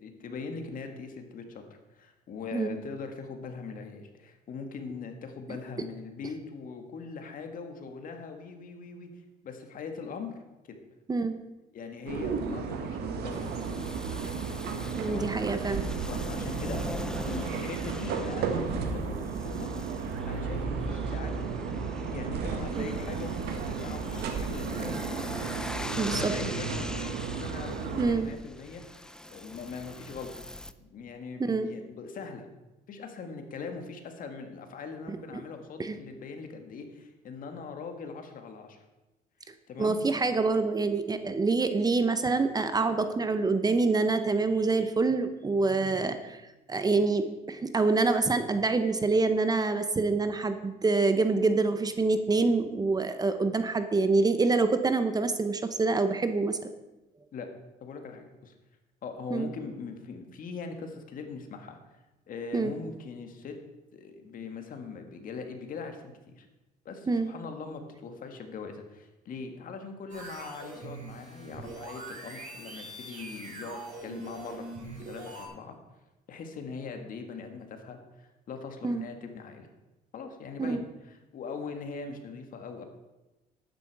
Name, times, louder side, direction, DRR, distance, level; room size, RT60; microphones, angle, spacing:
voice 1, 0.0-10.3 11.7-13.8 15.1-15.3 16.1-17.0 17.3-19.7 20.3-21.8 22.1-24.9 26.0-30.5 30.8-32.5 32.9-38.8 39.7-40.0 57.3-57.5 57.8-58.5 59.0-61.8 62.3-63.6 63.9-66.5 66.9-75.8 76.3-79.7 80.1-82.8, left 4 dB, 55° left, 6 dB, 1.8 m, -41 dB
sound 1, 12.1-28.2, right 5 dB, 75° right, 1.5 m, -33 dB
sound 2, 13.3-30.7, left 1 dB, 5° left, 0.5 m, -42 dB
voice 2, 15.0-15.8 22.8-22.9 26.0-26.3 28.0-28.3 31.5-31.7 35.1-35.2 35.8-36.0 39.8-46.4 46.7-56.6 59.3-59.5 62.5-62.7 67.1-67.3 78.8-79.0 80.6-80.8, right 3 dB, 25° right, 10 dB, 0.8 m, -26 dB
sound 3, 70.1-75.5, right 2 dB, 45° right, 4.6 m, -43 dB
12.0 x 9.5 x 4.8 m, 1.0 s
cardioid pair, 110°, 17 cm